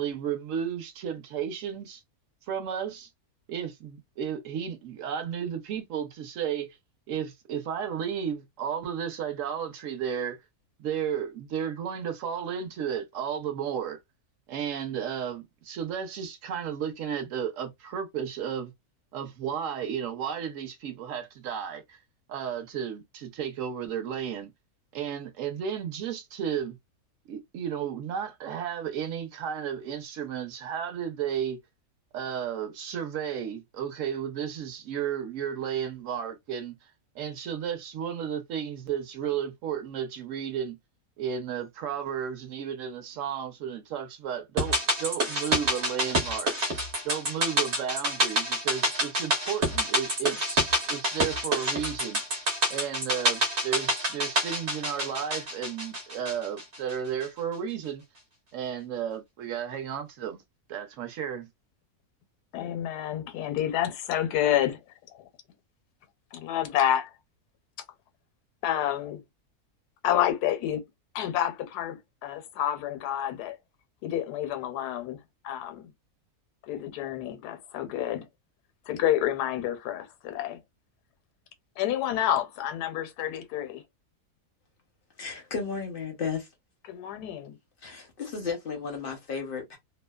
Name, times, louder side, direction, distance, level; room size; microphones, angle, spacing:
voice 1, 0.0-2.0 2.5-3.1 3.5-6.8 7.1-10.4 10.8-14.0 14.5-18.7 19.1-22.0 22.3-24.5 24.9-26.8 27.3-31.6 32.1-36.7 37.1-40.8 41.2-46.5 47.0-52.2 52.7-58.0 58.5-60.4 60.7-61.5, right 8 dB, 70° right, 0.8 m, -33 dB
sound 1, 44.6-56.9 57.2-57.3, equal, 45° right, 0.8 m, -28 dB
voice 2, 62.5-64.8 66.3-67.1 68.6-69.2 70.0-70.8 71.1-73.6 74.0-75.9 76.7-78.3 78.9-80.6 81.8-83.8 86.9-87.6, left 11 dB, 85° left, 1.1 m, -29 dB
voice 3, 85.2-86.5 87.8-89.8, left 5 dB, 60° left, 0.5 m, -34 dB
2.7 x 2.1 x 2.2 m
omnidirectional pair, 1.6 m